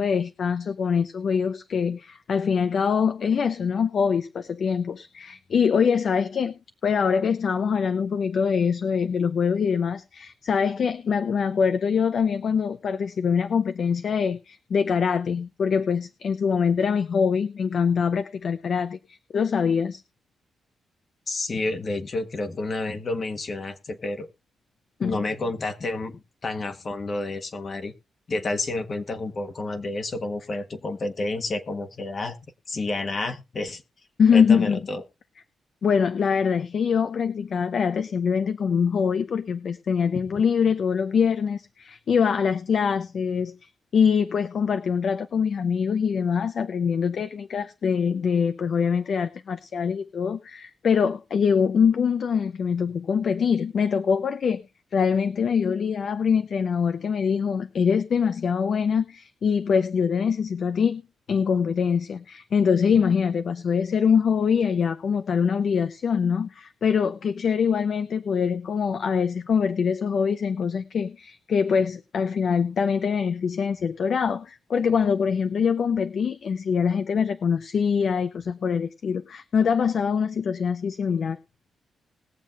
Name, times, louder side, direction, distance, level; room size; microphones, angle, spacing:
voice 1, 0.0-6.5 6.8-20.0 25.0-25.2 34.2-34.8 35.8-54.6 54.9-61.0 61.3-81.4, left 6 dB, 60° left, 0.6 m, -24 dB
voice 2, 21.3-24.3 25.0-27.9 28.3-32.4 32.7-33.8 34.3-35.0 62.9-63.0, left 2 dB, 40° left, 1.4 m, -30 dB
20.5 x 7.4 x 2.5 m
cardioid pair, 100°, 0 cm